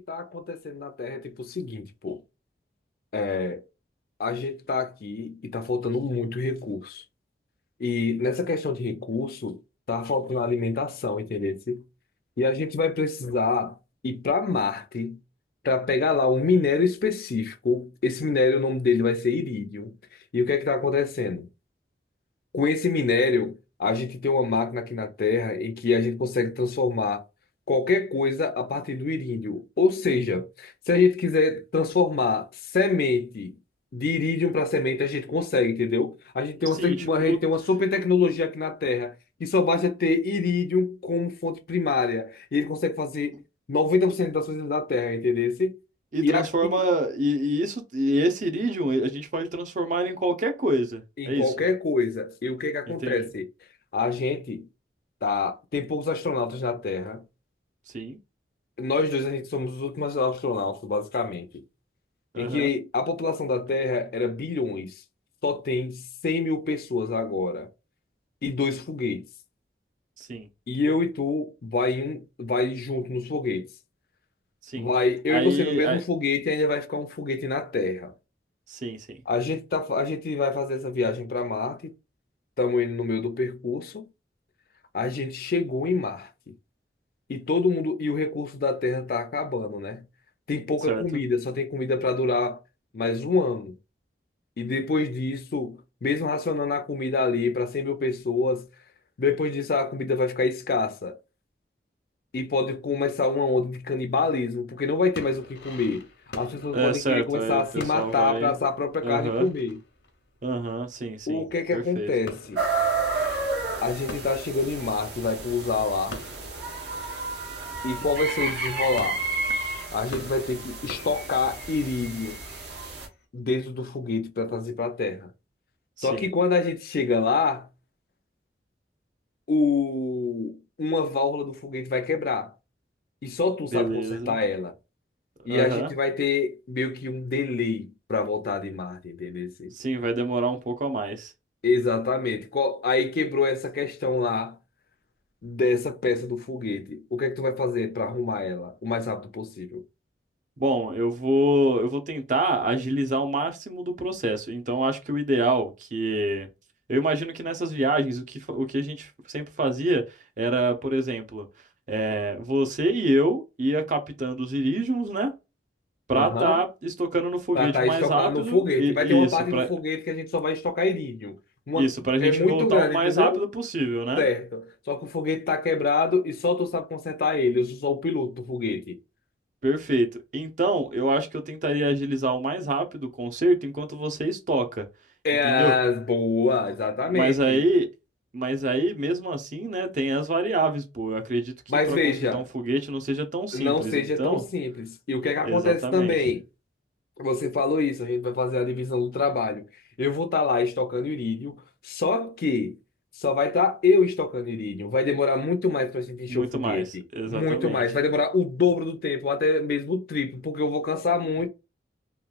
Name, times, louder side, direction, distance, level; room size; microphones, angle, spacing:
voice 1, 0.1-2.2 3.1-3.6 4.2-7.0 7.8-9.6 9.9-11.8 12.4-13.7 14.0-15.2 15.6-19.9 20.3-21.5 22.5-27.2 27.7-33.6 33.9-39.1 39.4-43.4 43.7-45.8 46.2-46.8 51.2-53.5 53.9-54.7 55.2-57.2 58.8-61.5 62.4-64.9 65.4-67.7 68.4-69.2 70.7-73.7 74.8-78.1 79.3-81.9 82.6-84.1 84.9-86.5 87.3-90.0 90.5-92.6 92.9-93.7 94.6-98.7 99.2-101.2 102.3-106.1 106.4-109.8 111.3-112.6 113.8-116.2 117.8-119.3 119.9-122.4 123.3-125.3 126.0-127.7 129.5-132.5 133.2-134.7 135.4-139.7 141.6-144.6 145.4-149.8 166.1-166.6 167.5-171.3 171.7-171.9 172.2-173.4 174.2-179.0 185.2-187.6 191.7-192.4 193.5-196.4 197.2-199.6 200.0-201.6 201.8-202.8 203.2-211.5, left 4 dB, 55° left, 0.4 m, -26 dB
voice 2, 46.1-51.4 52.9-53.3 57.9-58.2 62.3-62.7 70.2-70.5 74.6-74.9 75.3-76.0 78.7-79.2 90.9-91.0 106.7-108.5 109.0-109.5 110.4-111.4 111.7-112.1 126.0-126.2 133.7-134.4 135.5-135.9 139.7-141.3 150.6-156.5 156.9-160.0 160.4-161.5 161.9-165.3 166.1-169.7 171.8-174.2 179.6-184.8 185.4-185.7 187.1-187.9 188.3-191.5 191.9-192.0 192.3-194.4 195.4-196.1 206.3-206.8 207.1-207.8, right 1 dB, 45° right, 0.5 m, -26 dB
sound 1, 105.0-111.2 111.5-118.2 118.7-123.2, left 2 dB, 80° left, 0.8 m, -44 dB
sound 2, 112.5-123.1, right 3 dB, 75° right, 0.9 m, -31 dB
3.0 x 2.3 x 2.3 m
head